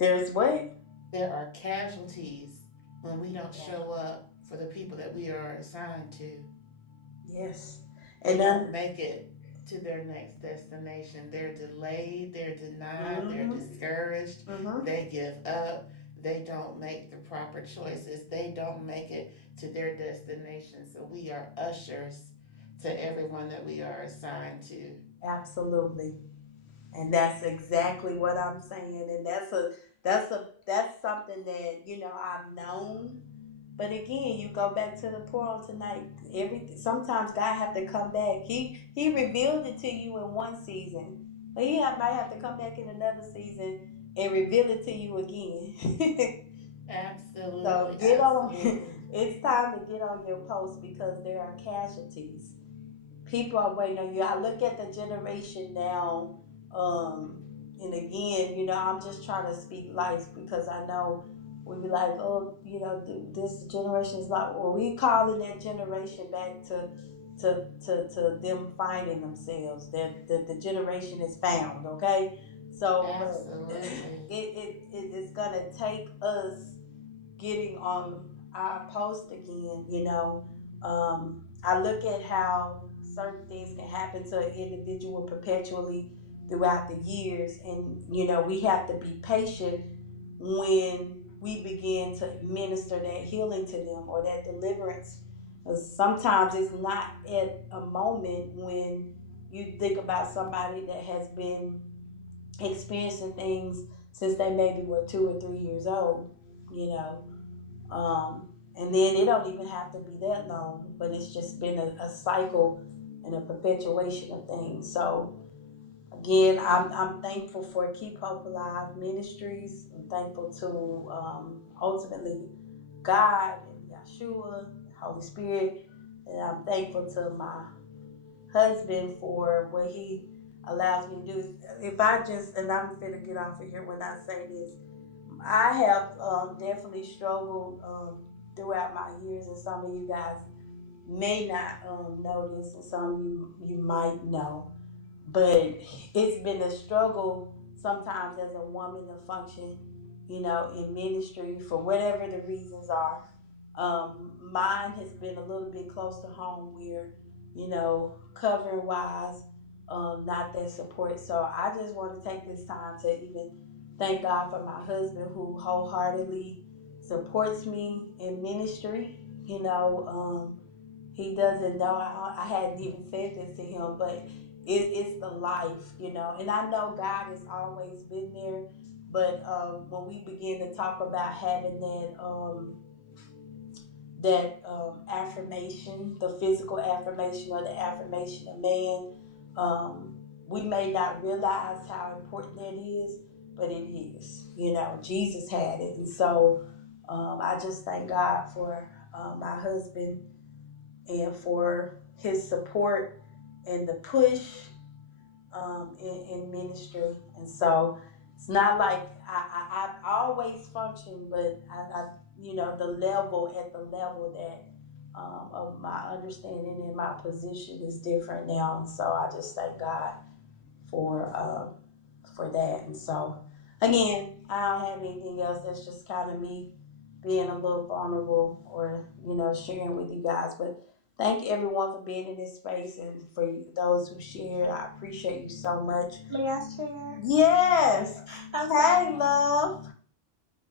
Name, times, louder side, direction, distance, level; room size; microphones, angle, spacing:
voice 1, 0.0-0.6 7.3-7.5 8.2-8.6 13.0-13.6 14.5-14.8 25.2-26.1 27.0-29.7 30.1-30.2 30.7-33.1 33.8-36.0 36.3-36.6 36.9-38.7 39.0-40.9 41.6-42.7 43.0-43.7 44.2-46.3 47.6-48.7 49.1-50.7 51.0-51.9 53.3-55.4 55.8-56.2 56.7-57.3 57.8-59.5 59.9-60.2 60.5-61.1 61.7-63.5 63.7-66.1 66.3-66.8 67.4-67.6 67.9-72.2 72.8-73.4 73.8-74.0 74.3-74.7 74.9-76.5 77.4-78.1 78.5-79.2 79.5-80.4 80.8-81.3 81.6-82.7 83.2-83.6 83.9-84.1 84.3-86.0 86.5-89.8 90.4-91.1 91.4-92.1 92.4-94.9 95.7-97.4 97.7-99.0 99.5-101.7 102.6-103.1 103.4-103.7 104.2-106.2 106.7-107.1 107.9-108.3 108.8-109.8 110.2-111.2 111.6-112.7 113.3-115.2 116.2-117.4 117.7-119.7 120.1-121.4 121.8-122.3 123.1-123.5 124.2-124.6 125.0-125.7 126.3-127.6 128.5-130.1 130.7-131.4 131.8-132.9 133.3-134.6 135.4-138.0 138.6-139.4 139.7-140.3 141.1-142.6 142.9-144.6 145.3-145.7 146.1-147.4 147.8-148.9 149.3-149.7 150.3-152.6 152.9-153.1 153.8-154.1 154.5-156.1 156.4-156.5 156.8-157.0 157.6-158.1 158.4-159.3 159.9-160.7 161.0-162.4 162.7-163.4 164.0-166.5 167.1-169.1 169.5-170.4 171.2-173.3 173.7-174.1 174.7-175.7 176.0-177.2 177.5-178.6 179.1-182.5 184.2-188.3 188.6-189.0 189.6-189.9 190.5-193.1 193.6-194.0 194.6-196.6 197.1-198.8 199.1-200.1 201.1-201.8 202.2-203.0 203.7-204.4 205.5-206.7 206.9-207.1 207.6-207.9 208.5-209.0 209.3-210.9 211.2-212.0 212.4-214.5 215.2-216.2 216.4-217.5 217.8-220.1 220.9-221.6 222.4-222.8 223.1-223.3 223.8-224.2 224.5-225.7 226.1-226.6 227.2-228.5 228.7-229.0 229.3-230.7 231.2-234.0 234.3-235.4 235.6-236.0 237.2-238.1 238.7-239.9, left 6 dB, 75° left, 0.8 m, -29 dB
voice 2, 1.1-2.5 3.0-4.2 4.5-6.5 8.2-9.2 9.7-22.2 22.8-25.0 46.9-49.0 73.0-74.4, left 2 dB, 40° left, 0.6 m, -37 dB
voice 3, 236.3-237.2 238.3-238.9, equal, 50° right, 0.3 m, -32 dB
2.4 x 2.2 x 3.5 m
omnidirectional pair, 1.1 m